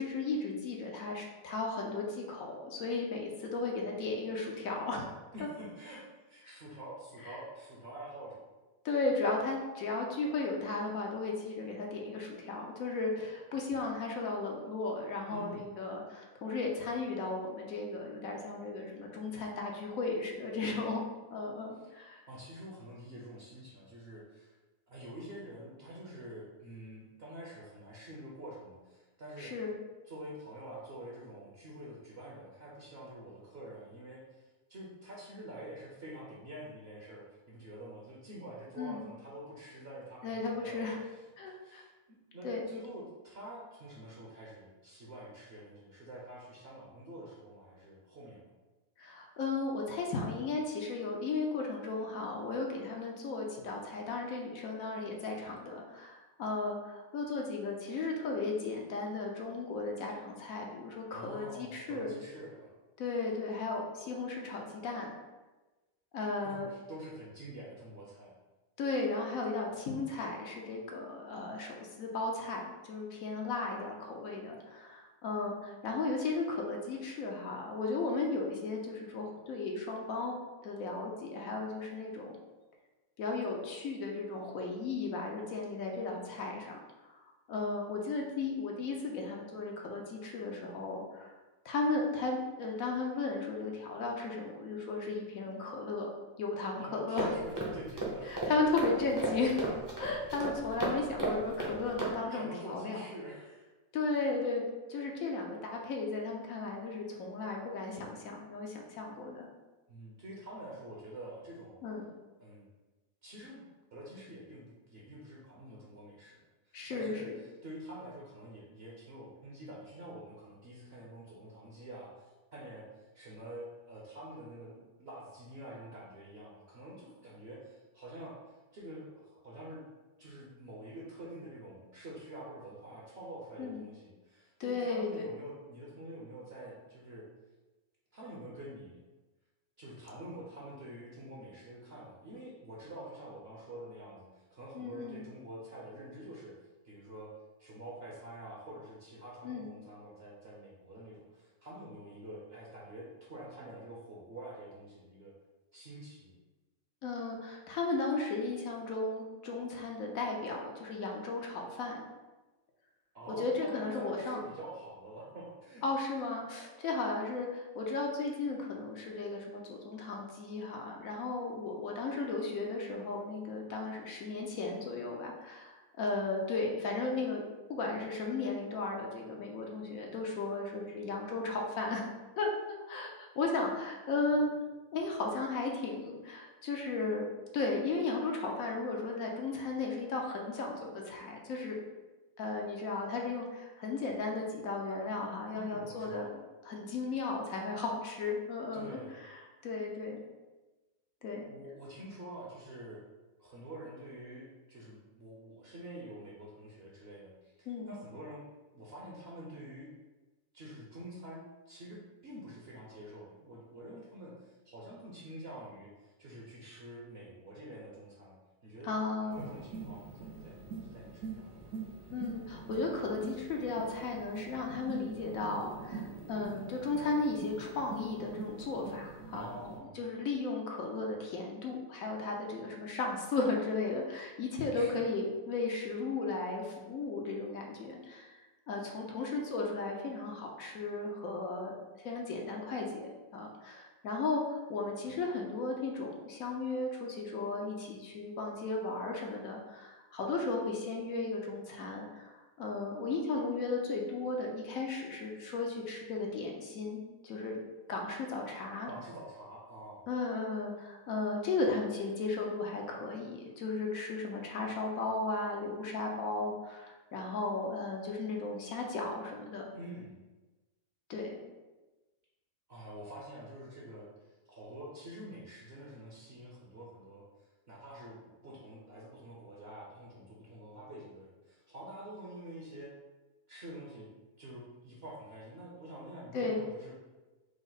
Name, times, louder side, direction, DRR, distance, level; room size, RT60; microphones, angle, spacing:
voice 1, 0.0-5.1 5.4-5.5 7.2-7.4 8.8-21.0 21.3-22.2 29.4-29.7 38.8-39.1 40.2-41.0 41.4-41.9 42.4-42.6 49.0-62.1 63.0-65.1 66.1-66.7 68.8-80.4 80.6-82.4 83.2-86.7 87.5-91.3 91.6-96.1 96.4-97.3 98.3-99.7 100.0-103.0 103.9-104.6 104.9-109.5 111.8-112.1 116.7-117.3 133.6-133.8 134.6-135.1 144.7-145.2 149.4-149.7 157.0-162.0 163.3-164.4 165.8-177.4 177.7-182.1 182.4-184.5 184.9-187.3 187.5-191.8 192.4-196.2 196.7-200.2 201.2-201.5 207.7-207.9 218.8-219.5 222.1-238.4 238.7-241.7 242.0-257.6 257.9-258.9 260.1-269.7 271.1-271.4 286.3-286.6, left 3 dB, 75° left, 0 dB, 1.1 m, -35 dB
voice 2, 5.3-8.4 15.3-15.7 21.8-22.0 22.3-24.6 24.9-29.5 30.1-40.8 41.6-48.4 61.1-62.7 66.4-68.3 96.8-98.5 102.3-103.7 109.9-111.8 112.4-112.7 113.2-113.6 113.9-116.4 116.7-122.9 123.1-129.8 130.2-137.2 138.1-139.0 139.8-147.3 147.6-155.3 155.7-156.3 163.1-165.8 195.5-196.3 198.7-199.2 201.5-203.0 203.4-208.4 208.7-209.9 210.5-218.4 218.6-218.9 219.2-221.6 229.3-230.1 234.7-235.0 258.9-260.1 269.7-270.2 272.7-277.2 277.7-282.9 283.5-284.1 284.4-287.0, right 1 dB, 50° right, -4 dB, 0.9 m, -47 dB
sound 1, 97.2-102.1, right 2 dB, 20° right, 0.5 m, -35 dB
sound 2, 219.3-229.8, right 5 dB, 70° right, 1.0 m, -44 dB
5.0 x 2.0 x 3.9 m, 1.2 s
omnidirectional pair, 1.5 m